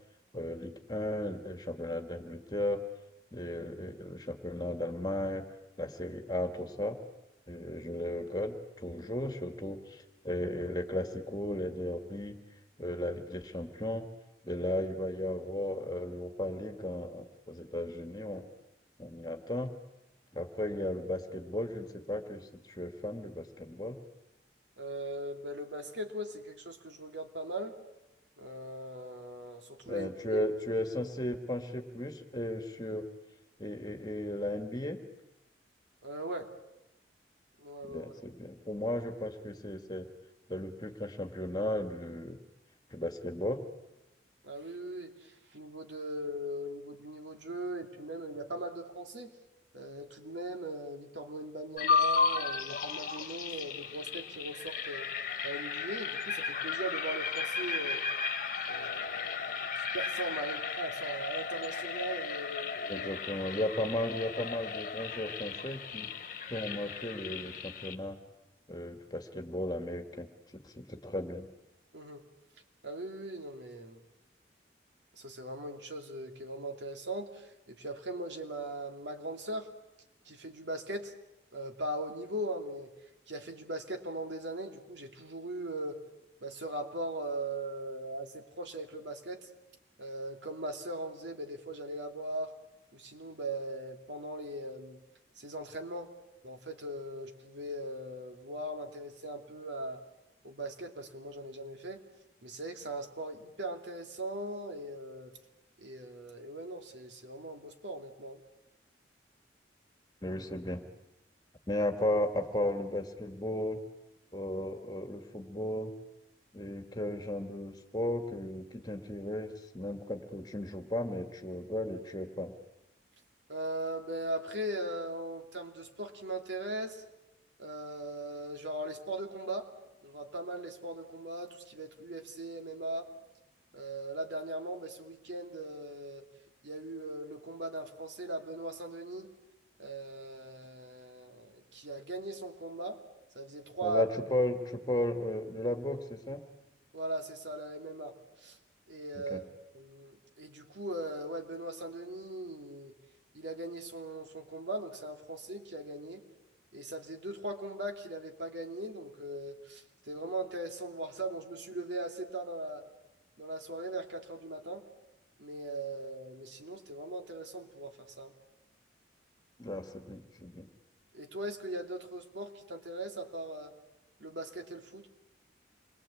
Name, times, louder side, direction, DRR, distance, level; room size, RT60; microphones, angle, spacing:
voice 1, 0.3-2.8 3.3-5.5 5.8-7.0 7.5-12.4 12.8-14.1 14.4-18.5 19.0-19.7 20.3-24.0 29.9-33.1 33.6-35.0 37.9-40.1 40.5-42.4 42.9-43.6 62.9-66.1 66.4-68.2 68.7-70.3 70.5-71.5 110.2-110.8 111.7-113.8 114.3-115.9 116.5-122.5 143.8-146.4 149.3-149.4 169.6-170.7, left 1 dB, 20° left, 6 dB, 1.8 m, -35 dB
voice 2, 24.8-27.7 28.4-30.5 36.0-36.5 37.6-38.1 44.4-49.3 49.7-55.1 55.4-58.0 58.7-63.1 71.9-72.2 72.8-74.0 75.1-79.7 80.3-81.1 81.5-82.9 83.3-86.0 86.4-89.5 90.0-92.5 92.9-95.0 95.4-96.1 96.4-100.0 100.4-102.0 102.4-105.3 105.8-108.4 123.5-127.0 127.6-129.7 130.0-133.1 133.7-136.2 136.6-139.3 139.8-143.0 143.3-144.0 144.4-144.5 146.9-148.6 148.9-149.5 149.7-152.9 153.3-156.2 156.7-162.8 163.4-164.8 165.4-168.3 171.1-173.7 174.2-175.1, right 1 dB, 80° right, 4 dB, 2.6 m, -39 dB
sound 1, 51.8-67.9, left 5 dB, 45° left, 1.4 m, -34 dB
28.0 x 22.0 x 8.5 m, 0.95 s
head